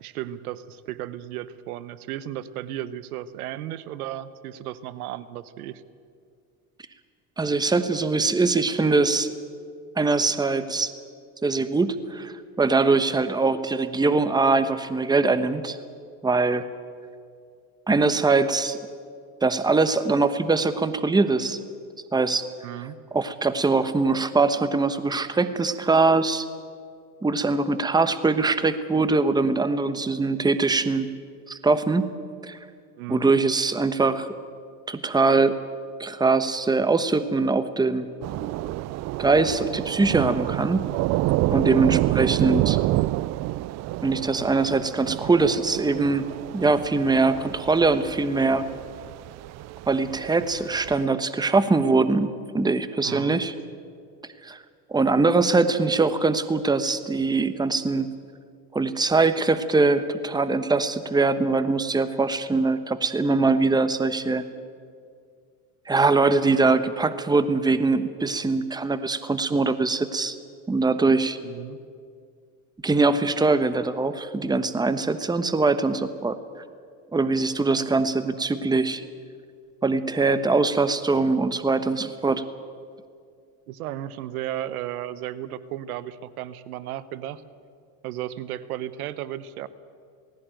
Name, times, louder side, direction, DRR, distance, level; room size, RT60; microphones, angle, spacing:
voice 1, 0.0-5.8 22.6-23.0 33.0-33.3 41.7-42.1 53.0-53.4 71.4-71.8 83.7-87.4 88.0-89.7, right 12 dB, 85° right, 16 dB, 1.0 m, -34 dB
voice 2, 7.4-9.3 10.0-10.9 11.4-15.8 16.2-16.7 17.9-18.8 19.4-21.6 22.1-22.5 23.1-26.5 27.2-31.1 31.5-32.1 32.4-32.6 33.1-34.3 34.9-35.6 36.0-38.1 39.2-40.8 41.5-42.8 44.0-48.7 49.9-53.5 54.4-54.6 54.9-58.1 58.7-64.4 65.9-70.4 70.7-71.4 72.8-76.4 77.1-79.0 79.8-82.4, right 3 dB, 10° right, 12 dB, 1.1 m, -22 dB
Thunder / Rain, 38.2-51.0, right 17 dB, 40° right, 0.4 m, -28 dB
18.5 x 16.5 x 9.1 m, 2.2 s
supercardioid pair, 100°, 43 cm